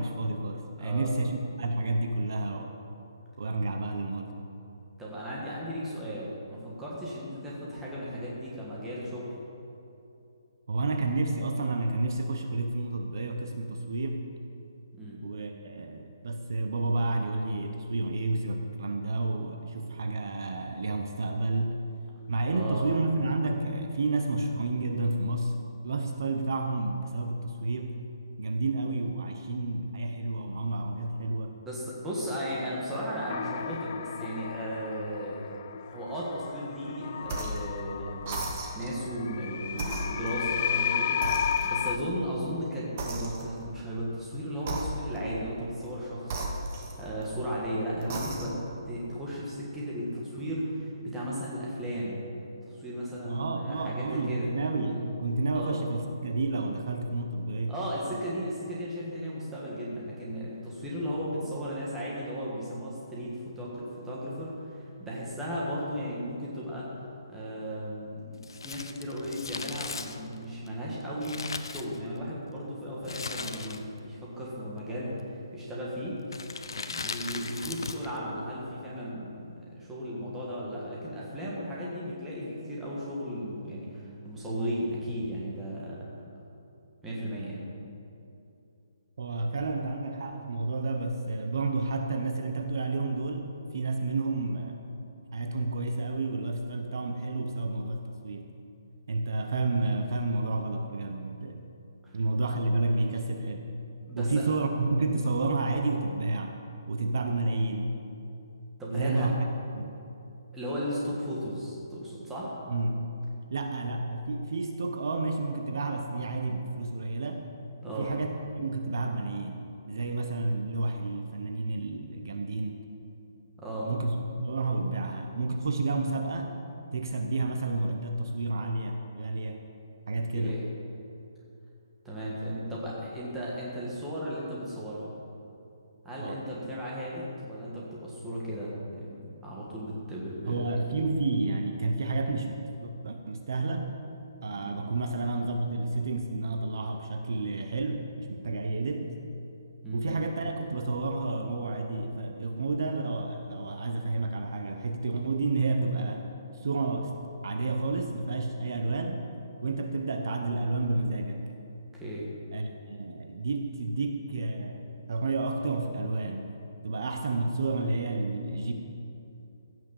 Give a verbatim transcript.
مش فاضي خالص، يعني نفسي اشوف بقى الحاجات دي كلها و... وارجع بقى للماضي. طب انا عندي عندي ليك سؤال، ما فكرتش ان انت تاخد حاجه من الحاجات دي كمجال شغل؟ هو انا كان نفسي اصلا، انا كان نفسي اخش كليه فنون تطبيقيه وقسم تصوير و... امم بس بابا بقى قعد يقول لي تصوير ايه وسيبك من الكلام ده وشوف حاجه ليها مستقبل. مع ان التصوير اه مثلا عندك في ناس مشهورين جدا في مصر، اللايف ستايل بتاعهم بسبب التصوير جامدين قوي وعايشين حياه حلوه ومعاهم عربيات حلوه. بس بص يعني انا بصراحه انا مش هحبطك، بس يعني آه هو اه التصوير دي آه ناسه دراسه وكده. بس اظن اظن كانت مش هيبقى التصوير اللي هو التصوير العادي اللي انت بتصور شخص آه صوره عاديه، لا انت تخش في سكه التصوير بتاع مثلا الافلام، تصوير مثلا اه اه حاجات زي كنت كده. ناوي كنت ناوي اخش في اه السكه دي لو دخلت فنون تطبيقيه. اه السكه دي السكه دي انا شايف ان ليها مستقبل جدا، لكن التصوير اللي هو بتصور ناس عادي اللي هو بيسموها ستريت فوتوغرافر بحسها برضه يعني ممكن تبقى آه في ناس كتير اوريدي بتعملها مش ملهاش قوي شغل. يعني الواحد برضه في الاول وفي الاخر لما بيفكر في مجال يشتغل فيه بيشوف سوق العمل هل في فعلا شغل الموضوع ده ولا لا. لكن الافلام والحاجات دي بتلاقي في كتير قوي شغل، يعني المصورين اكيد يعني ده مية في المية يعني. هو فعلا انت عندك حق في الموضوع ده، بس برضه حتى الناس اللي انت بتقول عليهم دول في ناس منهم حياتهم كويسه قوي واللايف ستايل بتاعهم حلو بسبب موضوع التصوير. انت فاهم فاهم الموضوع غلط بجد، الموضوع خلي بالك بيكسب حلو، بس وفي صور ممكن تصورها عادي وتتباع وتتباع بملايين طب زي هل ما اللي هو الستوك فوتوز تقصد صح؟ مم. لا لا في في ستوك اه ماشي ممكن تبيعها بس دي عادي بفلوس قليله، وفي حاجات اه ممكن تبيعها بملايين زي مثلا لوح الفنانين الجامدين ممكن اه تصورها وتبيعها، ممكن تخش بيها مسابقه تكسب بيها مثلا معدات تصوير عاليه غاليه حاجات كده. اوكي تمام فهمت. طب انت انت الصور اللي انت بتصورها هل انت اه بتابع هادت ولا انت بتبقى الصورة كده على طول بت... هو ب- في وفي يعني كان في حاجات مش بت- مستاهله، آه بكون مثلا انا مظبط السيتنجز ان انا اطلعها بشكل حلو مش محتاج اي اديت، وفي مم. حاجات تانية كنت بصورها رو عادي. فالرو ده لو, لو عايز افهمك على حاجه، حته الرو دي ان هي بتبقى صوره عاديه خالص ما فيهاش اي الوان، وانت بتبدا تعدل الالوان بمزاجك. اوكي آه، دي بتديك آه، حريه اكتر في الالوان، تبقى احسن من الصور اللي هي الجي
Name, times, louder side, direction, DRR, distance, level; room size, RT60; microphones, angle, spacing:
voice 1, 0.0-2.8 3.4-4.4 10.7-14.3 15.2-21.8 22.3-28.0 28.4-31.5 53.2-57.7 89.2-94.8 95.3-98.6 99.1-101.6 102.1-103.7 104.2-106.6 106.9-108.0 108.9-109.3 109.7-110.0 112.7-113.0 113.5-117.5 117.8-122.8 123.8-126.5 126.9-129.6 130.1-130.6 136.2-136.4 140.5-144.0 144.4-149.1 149.9-156.3 156.5-159.3 159.6-161.4 162.5-166.5 166.8-168.7, right 2 dB, 50° right, 5 dB, 0.8 m, -30 dB
voice 2, 0.8-1.1 5.0-9.3 14.9-15.2 22.5-22.9 31.6-35.5 35.9-38.4 38.7-48.6 48.8-52.2 52.6-54.5 54.9-55.0 55.5-55.8 57.7-66.9 67.3-68.2 68.6-71.4 71.7-76.2 76.8-79.5 79.8-86.0 87.0-87.6 102.0-102.1 104.1-104.6 108.8-109.3 110.5-112.6 117.8-118.1 123.6-123.9 130.3-130.6 132.0-135.1 136.0-140.7 144.6-144.8 149.8-150.0 161.9-162.3, equal, 5° right, -6 dB, 1.5 m, -35 dB
sound 1, 33.3-42.0, left 8 dB, 25° left, 0.3 m, -33 dB
sound 2, 37.2-37.7 38.2-39.0 39.7-40.8 41.2-42.0 43.0-43.7 44.6-45.3 46.2-47.4 48.0-48.7, right 2 dB, 25° right, 1.1 m, -35 dB
Crumpling crinkling, 68.4-72.4 73.0-74.1 74.3-74.4 75.2-75.6 76.3-78.2 78.4-78.5, left 4 dB, 70° left, 0.8 m, -38 dB
15.5 x 6.3 x 7.0 m, 2.8 s
hypercardioid pair, 180°, 2 cm